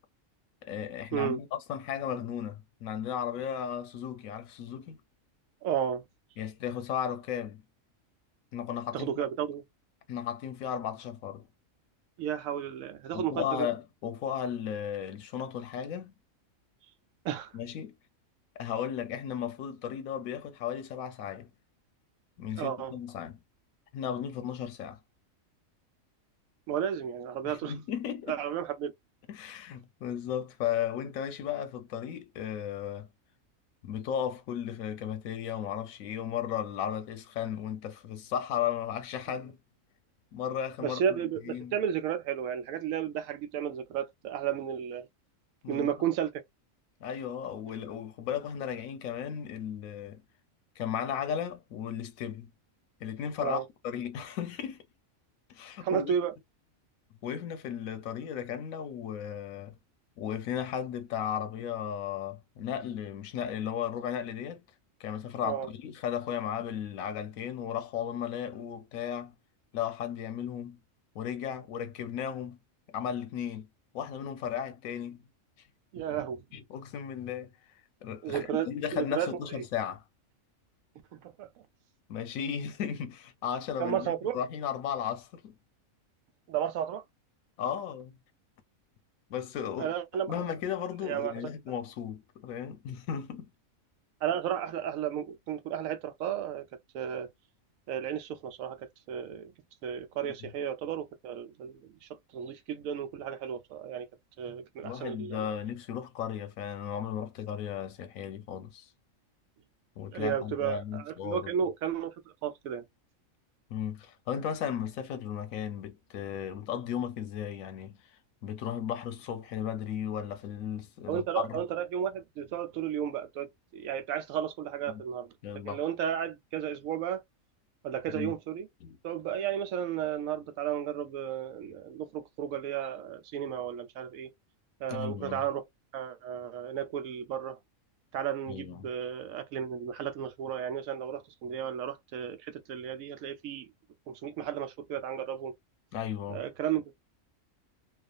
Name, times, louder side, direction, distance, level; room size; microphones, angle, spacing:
voice 1, 0.6-5.0 6.4-7.6 8.5-9.1 10.1-11.5 13.1-16.1 17.5-18.0 18.6-21.5 22.4-23.4 23.9-25.0 27.4-28.4 29.3-33.1 33.8-39.6 40.3-41.7 45.6-45.9 47.0-50.2 50.8-52.5 53.0-54.8 55.5-56.1 57.2-59.7 60.2-64.6 65.0-69.3 69.7-70.8 71.1-72.6 72.9-73.7 73.9-75.2 76.5-77.5 78.0-80.0 82.1-85.5 87.6-88.2 89.3-89.9 90.3-93.5 100.2-100.5 104.8-108.9 110.0-111.5 113.7-118.0 118.4-121.6 124.9-125.0 125.4-125.8 128.1-128.3 128.8-129.0 134.9-135.4 138.5-138.9 145.9-146.4, left 9 dB, 85° left, 1.1 m, -35 dB
voice 2, 5.6-6.0 8.9-9.6 12.2-13.7 17.2-17.5 22.6-22.9 26.7-27.7 28.3-28.9 40.8-45.1 45.7-46.3 53.4-53.6 55.8-56.3 65.4-65.7 75.9-76.4 78.2-79.6 81.2-81.5 83.8-84.4 86.5-87.0 89.8-90.4 91.0-91.3 94.2-96.6 96.9-97.3 97.9-98.8 99.1-99.5 99.8-104.1 104.4-105.5 110.1-112.1 112.4-112.8 121.1-125.3 125.6-127.2 127.8-128.7 129.0-134.3 134.8-135.6 135.9-137.6 138.1-143.7 144.1-145.5 146.3-146.9, right 9 dB, 80° right, 1.0 m, -33 dB
2.4 x 2.3 x 2.4 m
omnidirectional pair, 1.4 m